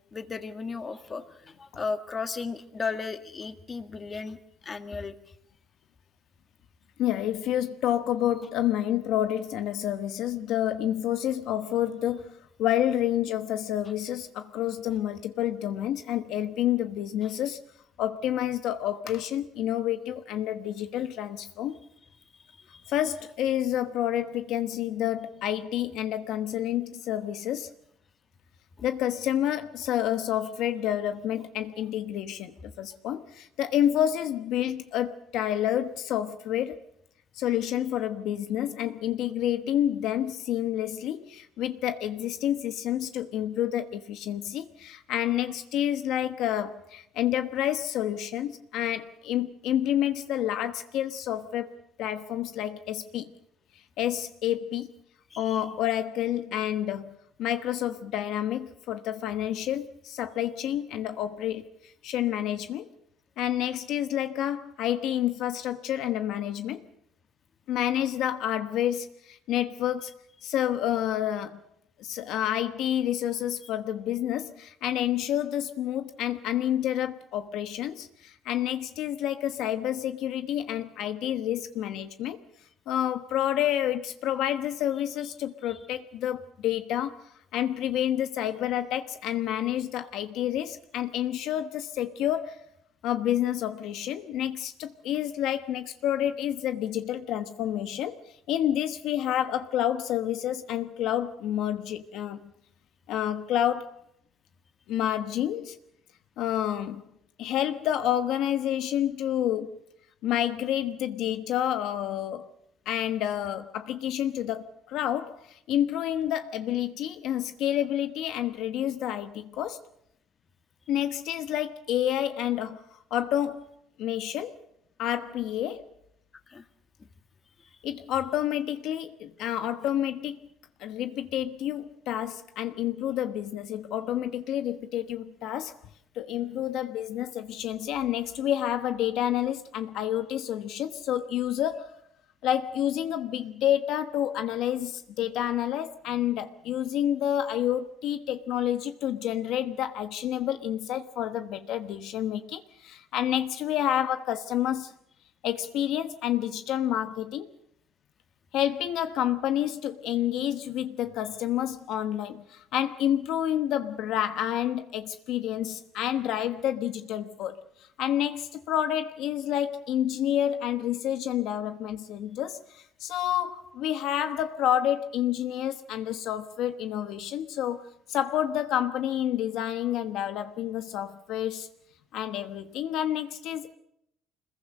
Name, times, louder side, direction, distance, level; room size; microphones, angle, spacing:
voice 1, 0.1-4.4 4.6-5.1 17.2-17.3 22.0-22.1 22.4-23.3 55.3-55.6 73.6-73.7 85.2-85.3 85.6-85.9 126.5-126.6 127.0-127.1 136.4-136.5, left 4 dB, 25° left, 1.8 m, -36 dB
voice 2, 7.0-17.6 18.0-21.7 22.9-27.7 28.8-36.8 37.3-51.7 52.0-53.3 54.0-55.0 55.4-61.6 62.0-62.9 63.4-66.9 67.7-70.1 70.4-71.6 72.0-82.4 82.9-87.2 87.5-92.6 93.0-98.2 98.5-102.4 103.1-103.9 104.9-105.8 106.4-107.0 107.4-109.7 110.2-112.5 112.8-119.8 120.9-122.8 123.1-123.7 124.0-124.6 125.0-125.9 127.8-130.4 130.8-135.8 136.1-141.9 142.4-154.9 155.4-157.5 158.5-167.6 168.0-181.7 182.1-183.7, left 11 dB, 65° left, 1.2 m, -29 dB
26.0 x 21.0 x 6.6 m
cardioid pair, 135°, 0 cm